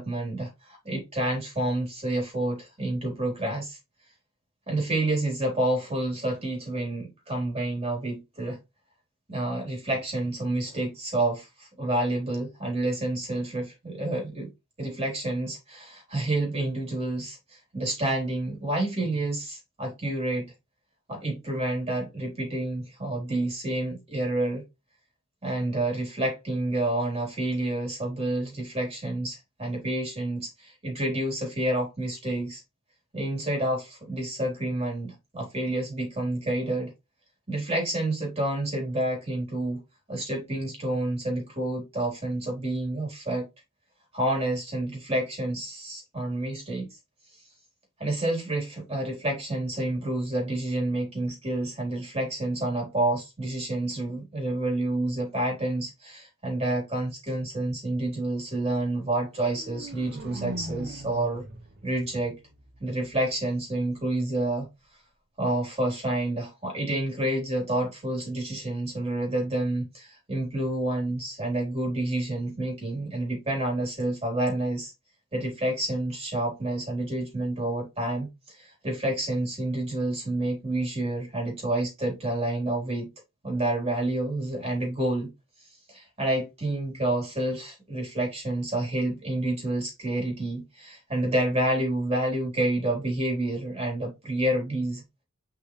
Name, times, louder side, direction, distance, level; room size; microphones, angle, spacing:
voice 1, 0.0-3.8 4.7-8.6 9.3-14.5 14.8-20.5 21.1-24.6 25.4-32.6 33.1-36.9 37.5-39.8 40.1-43.5 44.1-46.9 48.0-61.4 61.8-62.4 62.8-64.7 65.4-74.9 75.3-83.1 83.4-85.3 85.9-95.0, right 1 dB, 30° right, 3.7 m, -29 dB
sound 1, 59.3-63.3, right 1 dB, 45° right, 0.9 m, -41 dB
5.9 x 5.8 x 3.2 m
head